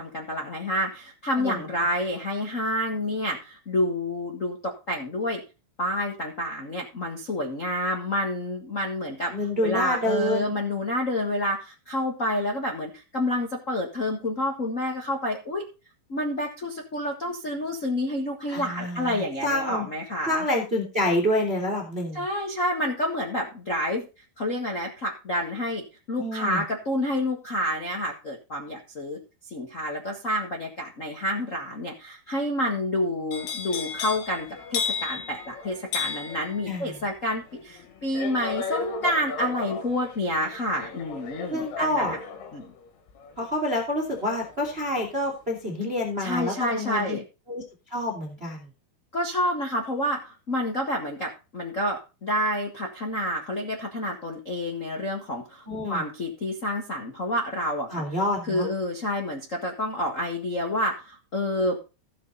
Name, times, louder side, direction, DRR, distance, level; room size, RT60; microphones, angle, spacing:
voice 1, 0.0-5.4 5.8-9.3 9.6-15.7 16.1-20.4 22.1-24.0 24.4-29.2 29.5-42.2 42.5-42.6 46.2-47.2 49.1-58.0 58.4-61.9, left 1 dB, 60° left, 0 dB, 0.8 m, -29 dB
voice 2, 9.3-10.5 18.5-19.9 20.3-22.2 26.2-26.6 36.7-37.0 41.5-42.2 43.4-47.2 47.5-47.6 47.9-48.7 55.7-56.0 57.9-58.7, left 1 dB, 20° right, 0 dB, 2.2 m, -27 dB
sound 1, 33.3-45.3 45.6-46.0, left 6 dB, 85° left, 3.8 m, -35 dB
16.5 x 6.6 x 4.0 m, 0.31 s
omnidirectional pair, 4.5 m